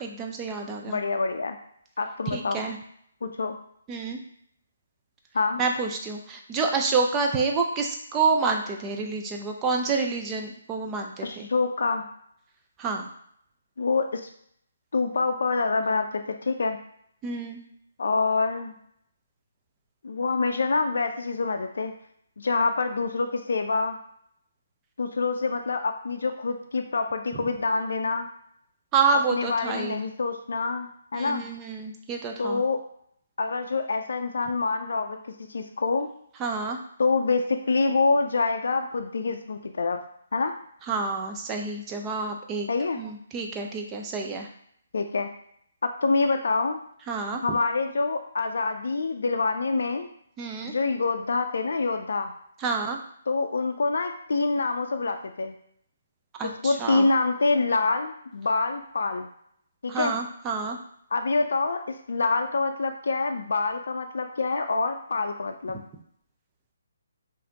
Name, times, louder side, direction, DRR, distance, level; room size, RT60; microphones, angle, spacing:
voice 1, 0.0-1.0 2.3-2.8 3.9-4.2 5.6-11.5 12.8-13.1 17.2-17.6 28.9-30.0 31.1-32.6 36.4-36.8 40.9-42.7 43.0-44.5 47.1-47.4 50.4-50.7 52.6-53.0 56.4-57.1 59.9-60.8, right 4 dB, 20° right, 2 dB, 0.5 m, -28 dB
voice 2, 0.9-1.6 2.0-2.6 3.2-3.6 5.3-5.6 11.2-12.0 13.8-14.2 14.9-16.8 18.0-18.7 20.0-21.9 22.4-24.0 25.0-28.3 29.3-31.4 32.4-32.8 33.4-36.1 37.0-40.0 40.3-40.5 42.7-43.0 44.9-45.3 45.8-46.8 47.4-50.1 50.6-52.3 53.3-55.5 56.6-59.3 59.8-60.2 61.1-65.8, left 3 dB, 70° left, 5 dB, 0.4 m, -26 dB
4.9 x 2.6 x 2.8 m, 0.69 s
figure-of-eight pair, 145°, 0 cm